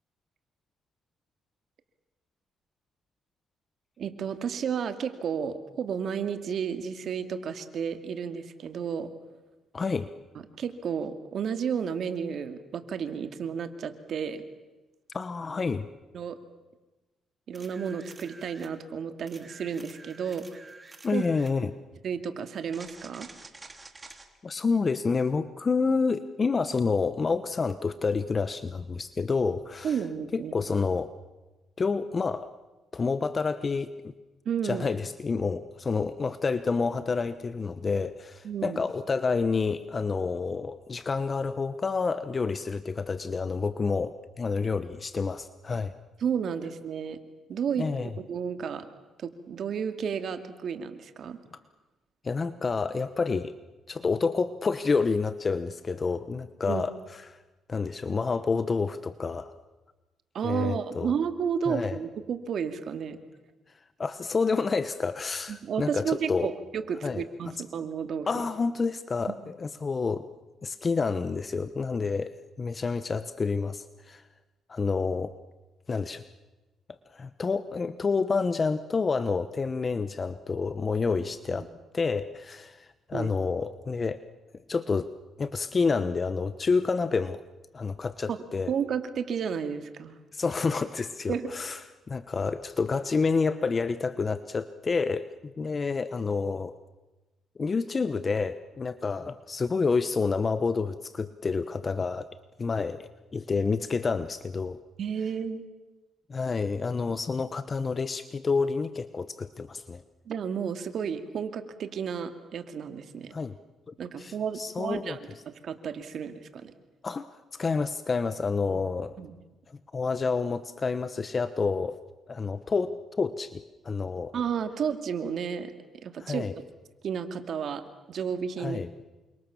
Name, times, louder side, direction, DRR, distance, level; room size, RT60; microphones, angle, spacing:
voice 1, 4.0-9.1 10.6-14.4 15.6-15.7 16.1-16.4 17.5-20.4 21.1-21.2 22.0-23.3 29.8-30.5 34.5-34.9 38.4-38.8 46.2-47.2 47.5-48.9 49.2-51.4 56.7-56.8 60.3-63.2 65.5-68.4 81.5-81.7 83.1-83.3 88.3-88.4 88.7-90.2 91.3-91.5 105.0-105.6 110.3-113.4 114.0-116.7 119.2-119.4 124.3-125.7 126.0-126.5 127.0-127.8 128.1-129.0, right 7 dB, 60° right, 9 dB, 2.5 m, -32 dB
voice 2, 9.7-10.1 15.1-15.9 21.0-21.7 24.4-30.0 30.3-31.1 31.8-32.5 32.9-34.1 34.6-45.9 47.8-48.1 52.2-53.5 53.9-57.2 57.7-59.5 60.4-61.1 61.7-62.0 64.0-66.5 67.0-67.2 68.3-70.3 70.6-74.2 74.7-75.3 75.9-76.2 77.1-81.7 81.9-84.2 84.7-85.1 85.4-87.4 87.7-88.7 90.3-91.8 92.1-96.7 97.6-102.3 102.6-104.8 106.3-110.0 113.3-113.6 113.9-115.2 117.0-117.3 117.5-119.1 119.9-122.0 122.3-124.3 126.2-126.5 128.6-128.9, left 4 dB, 35° left, 13 dB, 1.1 m, -29 dB
sound 1, 17.5-18.7 19.3-21.6 22.7-24.3 27.7-27.8, right 3 dB, 25° right, 3.2 m, -49 dB
28.5 x 26.0 x 7.2 m, 1.1 s
cardioid pair, 90°, 0 cm